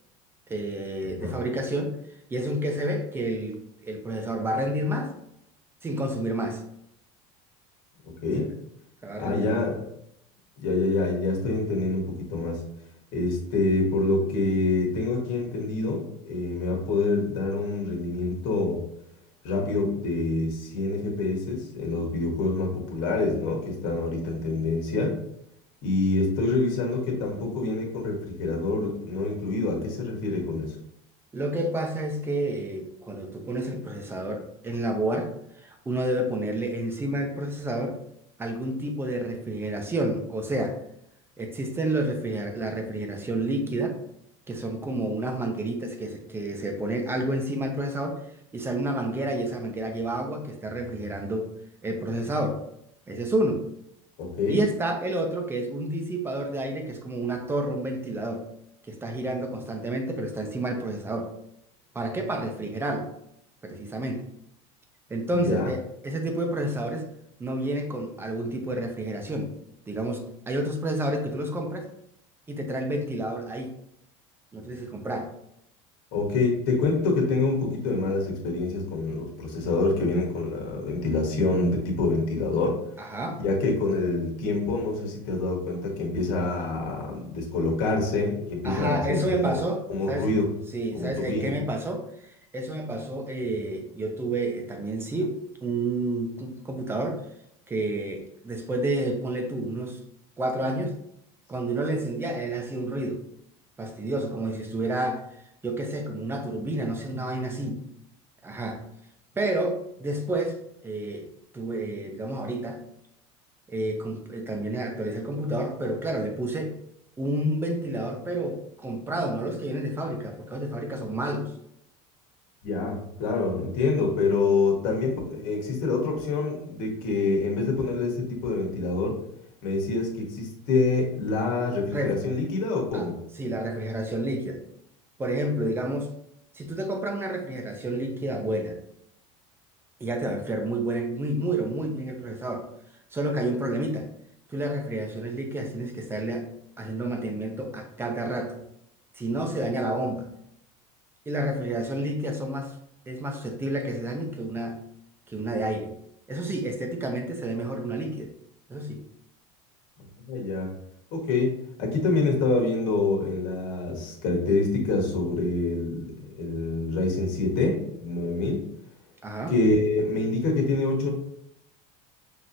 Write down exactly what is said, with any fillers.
eh, de fabricación, y es un que se ve que el, el procesador va a rendir más sin consumir más. Ok. Ah, ya, ya, ya, ya, ya estoy entendiendo un poquito más. Este, por lo que tengo aquí entendido, eh, me va a poder dar un rendimiento rápido de cien F P S en los videojuegos más populares, ¿no? Que están ahorita en tendencia. Y estoy revisando que tampoco viene con refrigerador no incluido. ¿A qué se refiere con eso? Lo que pasa es que cuando tú pones el procesador en la board, uno debe ponerle encima del procesador algún tipo de refrigeración. O sea, existen los refriger la refrigeración líquida, que son como unas mangueritas que se, que se pone algo encima del procesador y sale una manguera, y esa manguera lleva agua que está refrigerando el procesador. Ese es uno. Okay. Y está el otro, que es un disipador de aire, que es como una torre, un ventilador, que está girando constantemente, pero está encima del procesador. ¿Para qué? Para refrigerarlo, precisamente. Entonces, yeah. ese tipo de procesadores no vienen con algún tipo de refrigeración. Digamos, hay otros procesadores que tú los compras y te trae el ventilador ahí. No tienes que comprar. Ok, te cuento que tengo un poquito de malas experiencias con los procesadores que vienen con la ventilación de tipo ventilador. Ajá. Ya que con el tiempo, no sé si te has dado cuenta que empieza a descolocarse. Que empieza Ajá, a eso me pasó. Como ¿sabes? ruido. Sí, como ¿sabes ruido. ¿Qué me pasó? Eso me pasó, eh, yo tuve también, sí, un, un computador que después de, ponle tú, unos cuatro años, cuando uno le encendía, era así un ruido fastidioso, como si estuviera, yo qué sé, como una turbina, no sé, una vaina así. Ajá. Pero después, eh, tuve, digamos ahorita, eh, con, eh, también actualicé el computador, pero claro, le puse un ventilador, pero comprado, no los que vienen de fábrica, porque los de fábrica son malos. Ya, claro, entiendo, pero también existe la otra opción de que en vez de ponerle este tipo de ventilador, me decías que existe la refrigeración líquida o cómo? Ah, sí, la refrigeración líquida. Por ejemplo, digamos, si tú te compras una refrigeración líquida buena, y ya te va a enfriar muy, buena, muy, muy, muy bien el procesador, solo que hay un problemita. Tú las refrigeraciones líquidas tienes que estarle haciendo mantenimiento a cada rato, si no se daña la bomba. Y la refrigeración líquida son más, es más susceptible a que se dañe que una, que una de aire. Eso sí, estéticamente se ve mejor una líquida, eso sí. Ya, ok. Aquí también estaba viendo en las características sobre el, el Ryzen siete nueve mil, Ajá. que me indica que tiene ocho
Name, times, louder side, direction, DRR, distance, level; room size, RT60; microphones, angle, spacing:
voice 1, 0.5-1.9 2.3-5.1 5.8-6.6 8.4-8.5 9.0-9.6 31.3-35.3 35.6-37.9 38.4-40.8 41.4-44.0 44.5-48.2 48.5-51.5 51.8-52.6 53.1-53.6 54.5-58.5 58.9-61.3 61.9-63.1 63.6-64.2 65.1-67.1 67.4-69.5 69.9-71.9 72.5-73.7 74.5-75.3 83.0-83.4 88.6-90.3 90.7-97.2 97.7-100.0 100.4-100.9 101.5-103.2 103.8-105.2 105.6-107.8 108.4-108.8 109.4-111.3 111.5-112.8 113.7-116.7 117.2-121.5 131.9-132.2 132.9-133.1 133.3-134.6 135.2-136.1 136.5-138.8 140.0-142.7 143.1-144.1 144.5-146.5 146.8-148.6 149.1-150.3 151.3-152.7 153.1-154.8 155.3-155.9 156.3-158.3 158.7-159.0 169.2-169.5, right 1 dB, 15° right, 4 dB, 0.7 m, -30 dB
voice 2, 8.1-8.5 9.2-9.8 10.6-12.6 13.1-18.8 19.4-25.2 25.8-30.7 54.2-54.6 65.3-65.7 76.1-83.1 83.4-89.6 89.9-90.5 90.9-91.6 122.6-129.2 129.6-133.2 160.3-160.7 161.1-161.5 161.8-168.7 169.5-171.1, left 3 dB, 65° left, -1 dB, 1.4 m, -26 dB
5.9 x 2.9 x 2.6 m, 0.75 s
supercardioid pair, 125°, 16 cm